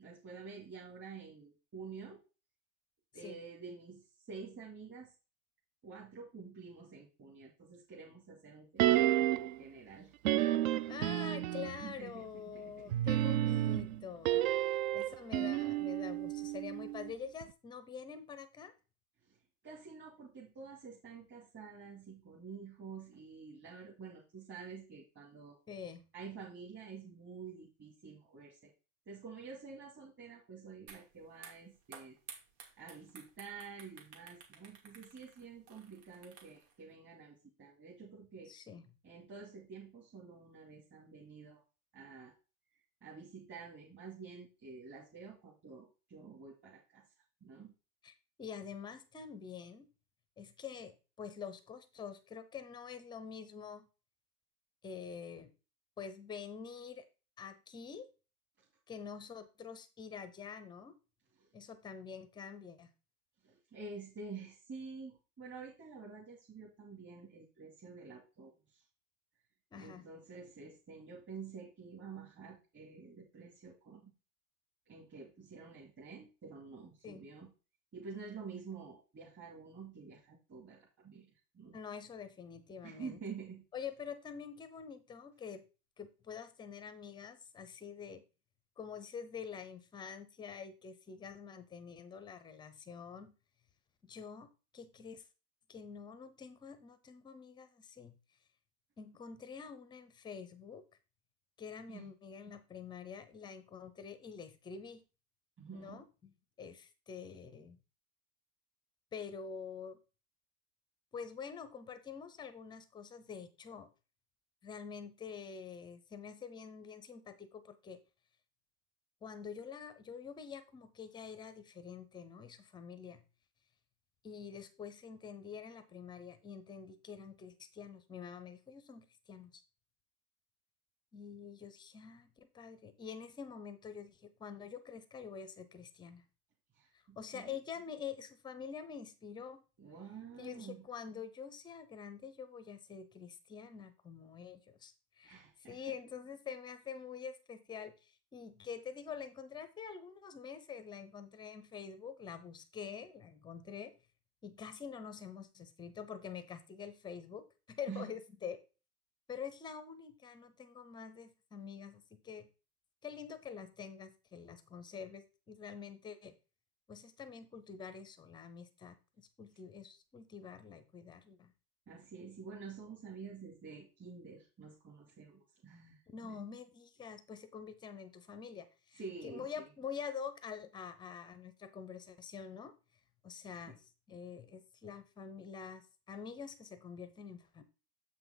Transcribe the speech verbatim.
Después de ver, y ahora en junio, Sí. eh, de mis seis amigas, cuatro cumplimos en junio, entonces queremos hacer un festejo general. Ah, claro, qué bonito. Eso me da, me da gusto, sería muy padre. ¿Y ellas no vienen para acá? Casi no, porque todas están casadas y con hijos y la verdad, bueno, tú sabes que cuando Sí. hay familia es muy difícil moverse. Entonces, como yo soy la soltera, pues soy la que va este, a visitar y más, ¿no? Entonces sí es bien complicado que, que vengan a visitar. De hecho, creo que Sí. en todo este tiempo solo una vez han venido a, a visitarme. Más bien eh, las veo cuando yo voy para casa, ¿no? Y además también es que, pues los costos, creo que no es lo mismo, eh, pues venir aquí que nosotros ir allá, ¿no? Eso también cambia. Este, sí, bueno, ahorita la verdad ya subió también el precio del autobús. Ajá. Entonces, este, yo pensé que iba a bajar eh, de precio con en que pusieron el tren, pero no, Sí. subió. Y pues no es lo mismo viajar uno que viajar toda la familia, ¿no? No, eso definitivamente. Oye, pero también qué bonito que, que puedas tener amigas así de, como dices, de la infancia y que sigas manteniendo la relación. Yo, ¿qué crees? Que no, no tengo, no tengo amigas así. Encontré a una en Facebook, que era mi amiga en la primaria, la encontré y le escribí, Ujú. ¿no? Este, pero pues bueno, compartimos algunas cosas. De hecho, realmente se me hace bien, bien simpático porque cuando yo la, yo, yo veía como que ella era diferente, ¿no? Y su familia. Y después entendí, era en la primaria, y entendí que eran cristianos. Mi mamá me dijo, ellos son cristianos. Y yo dije, ah, qué padre. Y en ese momento yo dije, cuando yo crezca, yo voy a ser cristiana. O sea, ella me, eh, su familia me inspiró. Que yo dije, Wow. cuando yo sea grande, yo voy a ser cristiana como ellos. Sí, entonces se me hace muy especial. Y que te digo, la encontré hace algunos meses, la encontré en Facebook, la busqué, la encontré y casi no nos hemos escrito porque me castiga el Facebook, pero este, pero es la única, no tengo más de esas amigas, así que qué lindo que las tengas, que las conserves y realmente, pues es también cultivar eso, la amistad, es, culti- es cultivarla y cuidarla. Así es, y bueno, somos amigas desde kinder, nos conocemos. No me digas, pues se convirtieron en tu familia. Que Sí, muy, a- sí, muy ad hoc al- a, a- a nuestra conversación, ¿no? O sea, sí. s- eh, es la fami- las amigas que se convierten en familia.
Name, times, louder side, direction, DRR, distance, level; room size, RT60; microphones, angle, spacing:
voice 1, 0.0-2.2 3.1-5.1 5.8-10.1 11.7-13.5 19.3-19.4 19.6-25.6 26.1-28.7 29.1-32.2 32.8-38.5 39.0-41.6 41.9-42.3 43.0-47.0 47.4-47.7 61.4-61.5 63.4-68.8 69.8-74.1 74.9-77.5 77.9-81.3 81.5-81.8 82.8-83.6 101.9-102.1 105.6-106.0 136.7-137.6 139.8-140.9 145.2-145.8 157.9-158.1 171.9-176.4 179.0-179.7 183.7-183.8, right 5 dB, 25° right, -3 dB, 2.4 m, -49 dB
sound 1, 8.8-9.6 10.2-11.9 12.9-17.1 17.4-17.5, right 13 dB, 65° right, 0.6 m, -31 dB
voice 2, 10.9-18.7 25.7-26.0 38.5-38.9 48.0-49.9 50.4-53.9 54.8-55.5 56.0-57.0 57.4-58.1 58.9-61.0 61.5-62.9 69.7-70.1 77.0-77.3 81.7-83.2 83.7-85.6 86.0-88.2 88.8-93.3 94.0-94.5 94.7-95.2 95.7-98.1 99.0-100.8 101.6-105.0 105.7-107.8 109.1-110.0 111.1-113.9 114.6-118.0 119.2-123.2 124.2-129.6 131.1-136.2 136.9-139.6 140.4-154.0 154.4-158.6 159.3-162.5 163.0-166.4 166.9-171.5 176.1-182.7 183.2-183.8 184.1-187.6, left 7 dB, 10° left, 12 dB, 0.5 m, -47 dB
sound 2, 30.9-31.0 31.3-36.7, right 6 dB, 50° right, 2.7 m, -54 dB
7.8 x 5.8 x 3.8 m, 0.31 s
supercardioid pair, 150°, 42 cm